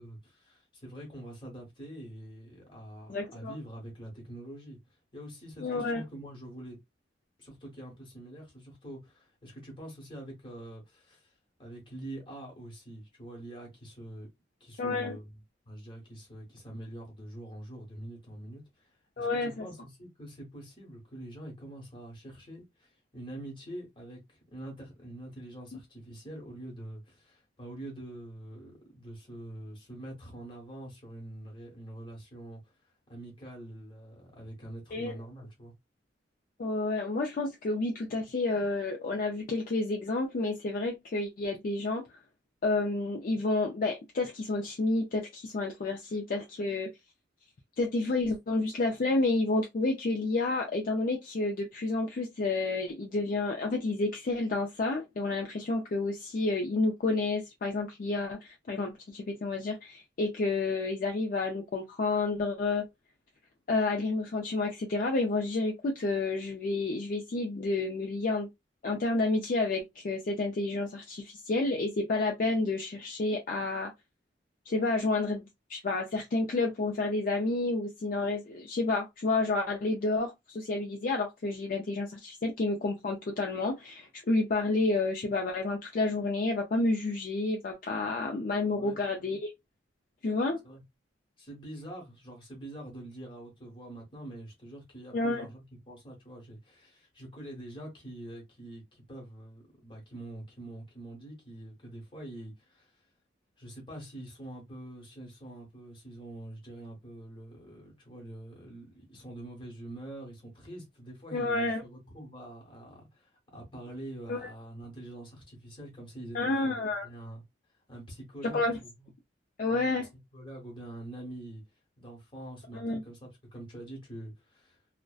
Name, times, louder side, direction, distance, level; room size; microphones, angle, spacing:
voice 1, 0.0-6.8 7.4-11.3 11.6-14.3 14.6-18.9 19.2-32.7 33.1-35.7 88.7-89.4 90.6-90.8 91.4-103.0 103.6-117.4 117.9-119.1 119.7-120.0 120.3-121.6 122.0-124.8, right 1 dB, 25° left, 1.1 m, -45 dB
voice 2, 3.1-3.5 5.6-6.0 14.8-15.2 19.2-19.7 25.7-25.8 34.9-35.1 36.6-42.0 42.6-46.9 47.8-62.8 63.7-68.5 68.8-73.9 74.7-89.5 90.2-90.6 95.1-95.5 111.3-111.8 114.3-114.5 116.3-117.1 118.5-118.8 119.6-120.0 122.7-123.0, left 3 dB, 45° left, 0.4 m, -30 dB
2.6 x 2.1 x 2.3 m
head